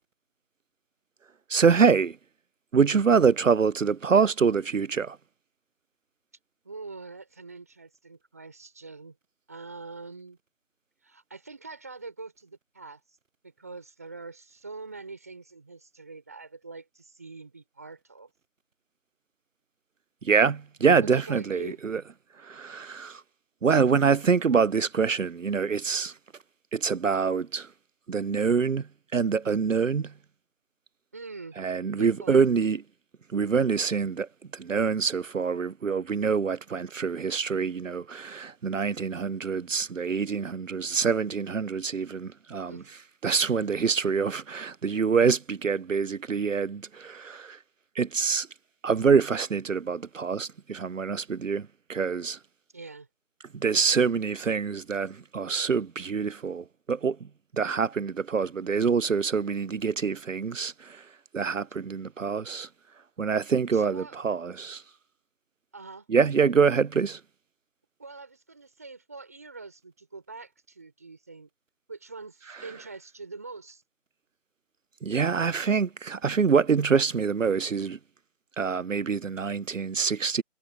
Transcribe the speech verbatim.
So hey, would you rather travel to the past or the future? Oh, that's an interesting question. Um, I think I'd rather go to the past because there are so many things in history that I would like to see and be part of. Yeah, yeah, What about definitely. you? Uh, Well, when I think about this question, you know, it's it's about the known and the unknown, Mm, and good we've point. only we've only seen the, the known so far. We we we know what went through history, you know, the nineteen hundreds, the eighteen hundreds, the seventeen hundreds even. Um, that's when the history of the U S began, basically, and it's I'm very fascinated about the past, if I'm honest with you, because Yeah. there's so many things that are so beautiful but that happened in the past, but there's also so many negative things that happened in the past. When I think So about the what? past, Uh-huh. yeah, yeah, go ahead, please. Well, I was going to say, what eras would you go back to, do you think? Which ones interest you the most? Yeah, I think I think what interests me the most is uh, maybe the nineteen sixties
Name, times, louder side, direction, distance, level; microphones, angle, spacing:
voice 1, 1.5-2.2 2.7-5.2 20.2-22.0 22.4-23.2 23.6-26.2 26.7-27.7 28.1-28.9 29.1-30.1 31.6-32.8 33.3-42.7 43.2-47.6 48.0-48.5 48.8-52.4 53.5-57.2 57.5-62.7 63.2-64.8 66.1-67.2 72.5-72.7 75.0-78.0 78.6-80.4, right 5 dB, 80° right, 0.6 m, -25 dB
voice 2, 6.6-9.2 9.5-10.4 11.0-13.2 13.4-18.3 21.0-21.8 31.1-31.6 32.0-32.5 42.7-42.8 52.7-53.1 63.7-64.2 65.7-66.1 68.0-71.5 71.9-73.8, right 4 dB, 15° right, 4.8 m, -44 dB
figure-of-eight pair, 175°, 38 cm